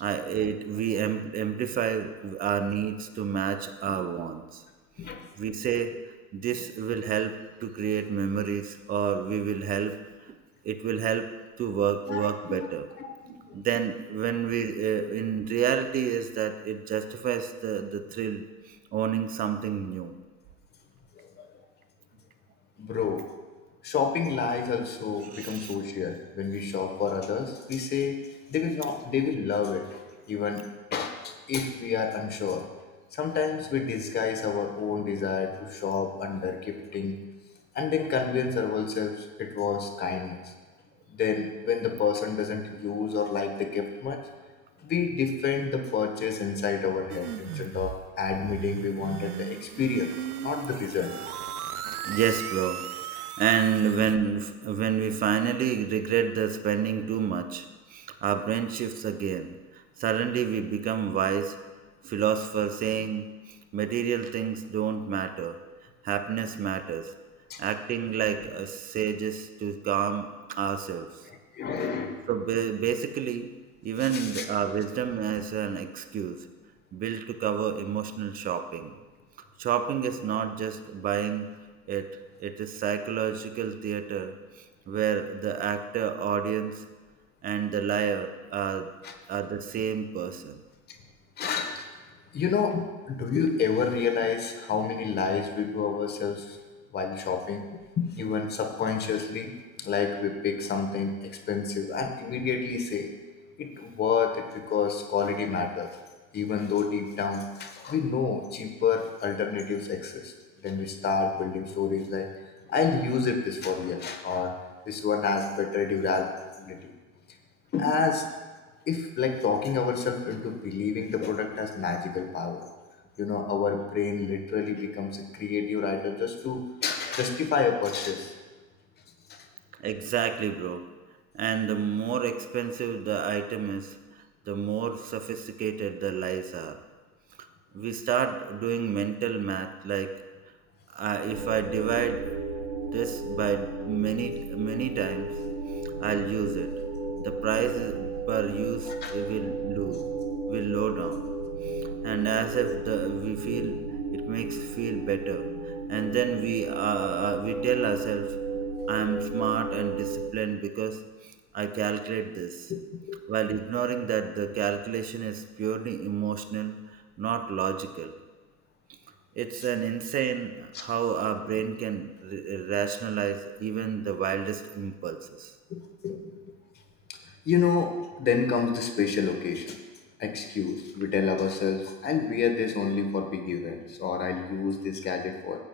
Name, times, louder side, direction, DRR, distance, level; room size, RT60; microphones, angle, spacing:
voice 1, 0.0-4.6 5.4-5.9 6.3-7.3 7.6-10.0 10.3-10.4 10.6-11.3 11.6-12.9 13.5-20.2 25.2-25.7 52.1-52.8 53.1-61.6 62.0-63.3 63.7-65.6 66.0-67.1 67.6-71.1 72.3-73.5 73.8-76.5 76.9-79.0 79.6-81.5 81.9-82.0 82.4-84.3 84.9-86.8 87.4-88.9 89.3-90.6 129.8-130.8 131.3-134.0 134.5-136.8 137.7-140.1 140.9-142.2 142.9-145.3 146.0-146.7 147.2-150.0 150.5-151.2 151.6-153.8 154.1-158.4 158.9-161.0 161.5-162.7 163.3-166.8 167.2-168.1 169.4-175.5, right 8 dB, 20° right, 9 dB, 0.6 m, -29 dB
voice 2, 12.1-12.7 13.0-13.3 15.0-15.1 21.2-21.5 22.8-23.2 23.8-30.0 30.3-30.6 30.9-32.7 33.1-37.2 37.7-40.5 41.1-44.2 44.8-50.1 50.4-51.1 67.5-67.6 71.3-72.2 74.0-74.4 89.0-89.1 90.9-91.0 91.4-91.9 92.3-96.6 96.9-97.7 98.0-99.5 99.8-103.1 103.6-105.9 106.3-110.3 110.6-112.3 112.7-114.5 114.9-116.9 117.7-118.2 118.9-122.7 123.2-128.3 129.3-129.5 148.9-149.2 162.7-162.8 163.1-163.2 170.7-170.9 175.7-176.4 177.1-177.2 177.4-179.8 180.2-185.6, left 6 dB, 20° left, 5 dB, 1.2 m, -29 dB
sound 1, 47.1-54.1, right 11 dB, 85° right, 0.5 m, -36 dB
sound 2, 141.3-160.3, right 3 dB, 70° right, 1.4 m, -33 dB
17.5 x 8.8 x 2.3 m, 1.3 s
hypercardioid pair, 100°, 44 cm